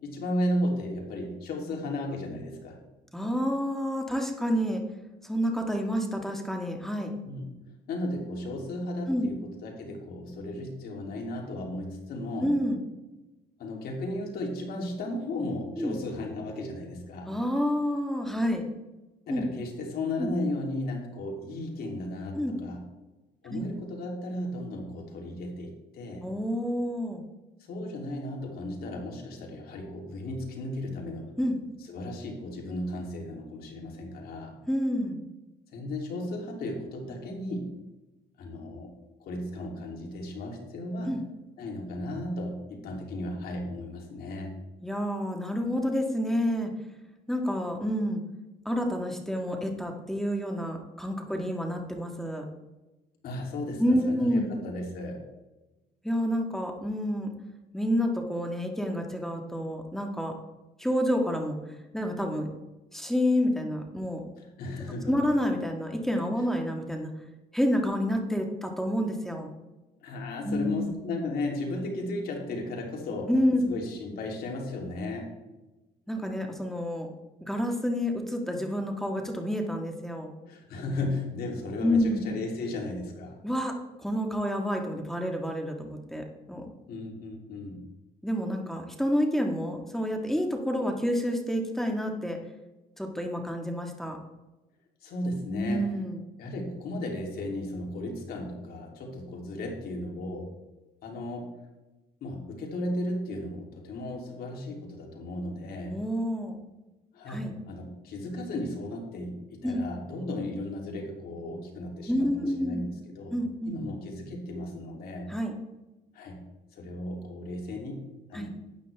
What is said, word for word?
一番上の方ってやっぱり少数派なわけじゃないですか。ああ、確かに。そんな方いました、確かに。はい。うん。なのでこう少数派だっていうん。うことだけでこう恐れる必要はないなとは思いつつも、うん。あの逆に言うと一番下の方も少うん。数派なわけじゃないですか。ああ、はい。だからうん。決してそうならうん。ないように、なんかこういい意見だなうん。とかはい。思えることがあったら、どんどんこう取り入れていっておお。そうじゃないなと感じたら、もしかしたらやはりこう上に突き抜けるためのうん。素晴らしいこう自分の感性なのかもしれませんから、うん。全然少数派ということだけに、あの、孤立感を感じてしまう必要はうん。ないのかなと一般的には、はい、思いますね。いやー、なるほどですね。なんか、うん、新たな視点を得たっていうような感覚に今なってます。ああ、そうですうか。それなら良かっん。たです。いやー、なんか、うん、みんなとこうね、意見が違うと、なんか、表情からも、なんか多分、シーンみたいな、もう、ちょっとつまらないみたいな、意見合わないなみたいな、変な顔になってたと思うんですよ。ああ、うそれも、ん。なんかね、自分で気づいちゃってるからこそ、うん。すごい心配しちゃいますよね。なんかね、その、ガラスに映った自分の顔がちょっと見えたんですよ。でもそれはめちゃくうん。ちゃ冷静じゃないですか。わ、この顔やばいと思って、バレるバレると思って。うん。うんうんうん。でもなんか、人の意見もそうやっていいところは吸収していきたいなって、ちょっと今感じました。そうですうね。ん。やはりここまで冷静にその孤立感とか、ちょっとこうズレっていうのを、あの、まあ、受け取れてるっていうのもとても素晴らしいことだと思うので、おお、はい、はい。あの、気づかずにそうなっていうん。たら、どんどんいろんなズレがこう大きくなってうーしまうかもしれないんん。ですけど、うんうん。今もう気づけてますので、はい。はい、それをこう冷静に、あの、はい。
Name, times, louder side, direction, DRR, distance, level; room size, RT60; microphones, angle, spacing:
voice 1, 0.0-2.8 7.2-7.5 7.9-12.5 13.6-17.3 19.3-22.8 23.4-26.3 27.7-31.3 31.9-34.5 35.7-37.7 38.4-38.9 39.2-41.1 41.6-44.5 53.2-55.2 64.3-65.2 70.0-73.3 73.6-75.3 80.5-83.4 86.9-87.8 95.0-95.9 96.4-100.5 101.0-101.5 102.2-106.0 107.1-113.3 113.7-115.3 116.1-116.4 116.7-118.5, left 1 dB, 65° left, 0 dB, 3.0 m, -35 dB
voice 2, 3.1-4.8 5.2-7.1 9.1-9.3 12.4-12.8 15.8-16.0 17.3-18.6 19.3-19.5 20.2-20.3 22.3-22.5 23.5-23.6 26.2-27.2 31.4-31.6 34.7-35.2 41.1-41.2 44.8-46.7 47.3-48.2 48.7-52.5 53.8-54.5 56.0-57.3 57.7-60.4 60.8-61.6 61.9-62.5 62.9-64.3 65.1-67.1 67.5-69.5 70.4-70.9 73.3-73.6 76.1-77.1 77.4-80.3 81.8-82.2 83.4-86.7 88.2-92.4 93.0-94.2 95.5-96.2 105.9-106.6 107.3-107.6 109.6-109.9 112.1-112.9 113.3-113.8 115.3-115.5 118.3-118.5, equal, ahead, 3 dB, 1.6 m, -29 dB
12.5 x 8.9 x 3.5 m, 1.0 s
cardioid pair, 110°, 17 cm